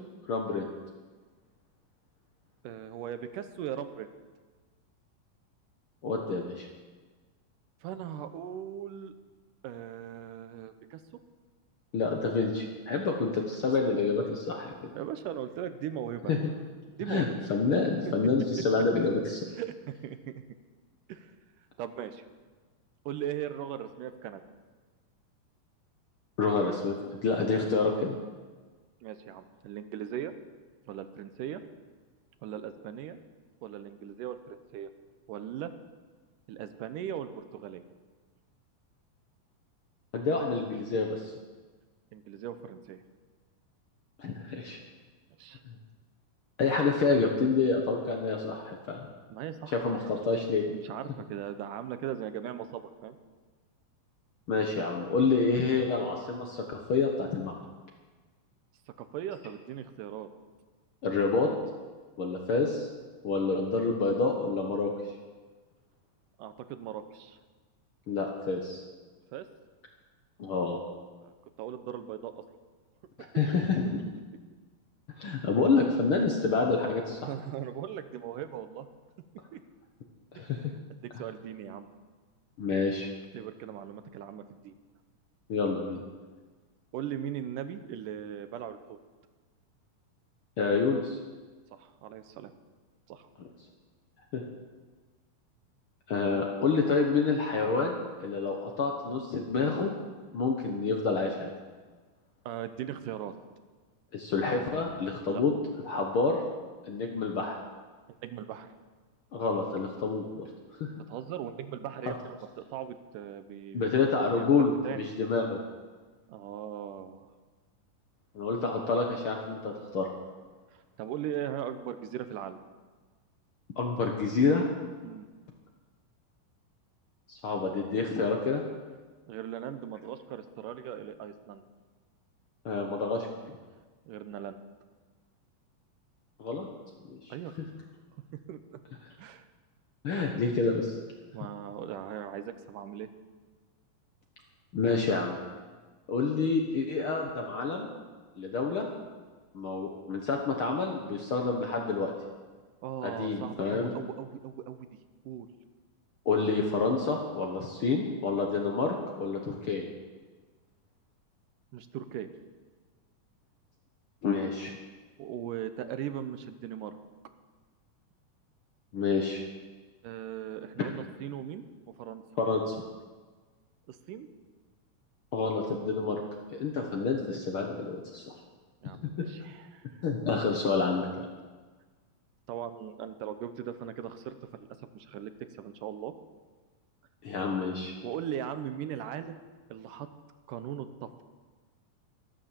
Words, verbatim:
رامبرينت. آه هو يا بيكاسو يا رامبرينت. ودي يا باشا. فانا هقول آه بيكاسو. لا دافنشي. احبك وانت بتستبعد الاجابات الصح يا كده. باشا انا قلت لك دي موهبه. دي موهبه. فنان فنان في استبعاد الاجابات الصح. طب ماشي، قول لي ايه هي اللغه الرسميه في كندا؟ اللغة الرسمية؟ لا دي اختيارات كده. ماشي يا عم، الانجليزيه ولا الفرنسيه ولا الاسبانيه ولا الانجليزيه والفرنسيه ولا الاسبانيه والبرتغاليه؟ هديها واحدة الانجليزية بس. انجليزيه وفرنسيه. ماشي. اي حاجة فيها اجابتين دي اتوقع ان هي صح، فاهم؟ ما هي صح. شايفة ما اخترتهاش ليه؟ مش عارفه كده، ده عامله كده زي جميع مصابك، فاهم؟ ماشي يا عم، قول لي ايه هي العاصمة الثقافية بتاعت المغرب؟ الثقافيه؟ طب اديني اختيارات. الرباط ولا فاس ولا الدار البيضاء ولا مراكش؟ اعتقد مراكش. لا فاس. فاس؟ اه. كنت اقول الدار البيضاء اصلا. انا بقول لك فنان استبعاد الحاجات الصح. انا بقول لك دي موهبه والله. اديك سؤال ديني يا عم، ماشي اختبر كده معلوماتك العامه في الدين. يلا بينا. قول لي مين النبي اللي بلعه الحوت؟ يا يونس. صح، عليه السلام. صح. خلاص. آه، قول لي طيب مين الحيوان اللي لو قطعت نص دماغه ممكن يفضل عايش عادي؟ آه، اديني اختيارات. السلحفة، الاخطبوط، الحبار، النجم البحري. النجم البحري. غلط، الاخطبوط برضه. بتهزر؟ والنجم البحري يا ابني لما بتقطعه بت بي... بتقطع رجوله تاني. مش دماغه. اه انا قلت احطها لك عشان عارف ان انت هتختارها. طب قول لي ايه هي اكبر جزيره في العالم؟ اكبر جزيرة؟ مم. صعبة دي، دي اختيارات كده. غرينلاند، مدغشقر، استراليا، إلي- ايسلندا. آه، مدغشقر. غرينلاند. غلط؟ ماشي. ايوه كده. ليه كده بس؟ ما عايز اكسب، اعمل ايه؟ ماشي يا عم، قول لي ايه اقدم علم لدولة مو... من ساعة ما اتعمل بيستخدم لحد دلوقتي اه قديم، صعبه قوي فاهم؟ قوي قوي قوي قوي دي، قول. قول لي فرنسا ولا الصين ولا الدنمارك ولا تركيا؟ مش تركيا، ماشي وتقريبا مش الدنمارك. ماشي. آه، احنا قلنا الصين ومين وفرنسا. فرنسا. الصين. غلط، الدنمارك. انت فنان في استبعاد الاجابات الصح. يا عم ماشي. اخر سؤال عندك. طبعا انت لو جاوبت ده فانا كده خسرت، فللاسف مش هخليك تكسب ان شاء الله. يا عم ماشي. وقول لي يا عم مين العالم اللي حط قانون الطفو؟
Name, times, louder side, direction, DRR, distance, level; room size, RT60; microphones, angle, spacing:
voice 1, 0.3-0.7 6.0-6.7 11.9-14.9 16.3-16.4 17.1-19.4 26.4-28.2 40.1-41.3 44.2-44.8 46.6-49.1 49.7-50.7 54.5-57.5 61.0-61.5 62.2-62.9 63.2-64.9 68.1-68.8 70.4-70.8 73.3-74.0 75.2-77.2 80.3-80.7 82.6-83.1 85.5-86.0 90.6-91.2 93.4-93.5 94.3-94.4 96.1-99.9 100.3-101.5 104.1-105.5 105.8-106.4 106.9-107.6 109.3-110.5 110.8-110.9 112.0-112.1 113.7-115.6 118.3-120.1 123.8-124.7 127.3-128.6 132.6-133.6 136.4-136.7 137.1-137.3 140.0-141.0 144.7-145.4 146.1-147.9 148.4-148.9 149.5-152.1 153.0-153.9 156.2-159.8 164.2-164.8 168.9-169.5 170.8-170.9 172.4-172.8 175.3-176.2 176.5-178.2 178.8-178.9 179.2-179.3 180.0-181.3 187.2-188.0, left 4 dB, 60° left, 2 dB, 1.5 m, -28 dB
voice 2, 2.6-4.1 7.8-9.1 9.6-11.0 14.9-16.3 16.9-17.4 18.1-18.2 18.4-18.5 19.6-20.4 21.1-21.3 21.8-22.2 23.1-24.4 29.0-30.3 30.9-31.6 32.4-33.2 33.6-34.9 35.3-35.7 36.5-37.9 42.1-43.0 45.4-45.6 49.3-50.2 50.7-53.2 59.0-60.3 66.4-67.4 69.3-69.5 71.2-71.3 71.6-72.4 77.2-78.9 79.5-79.6 81.2-81.9 83.3-84.7 86.9-89.0 91.8-92.5 93.1-93.3 96.3-96.5 102.5-103.3 105.3-105.4 105.9-106.0 108.2-108.7 111.0-114.0 114.4-115.0 116.3-117.3 121.0-122.6 125.0-125.3 129.3-131.6 134.1-134.6 137.3-137.5 138.3-138.8 139.2-139.4 141.3-143.1 152.8-154.9 155.3-155.5 161.7-162.3 165.2-167.0 170.0-171.7 172.0-172.2 173.9-174.3 178.8-179.9 182.5-184.7 184.9-185.3 185.6-186.1 188.0-189.4 189.7-190.1 190.5-191.2, right 10 dB, 80° right, 11 dB, 2.3 m, -39 dB
13.0 x 12.5 x 7.3 m, 1.4 s
omnidirectional pair, 3.8 m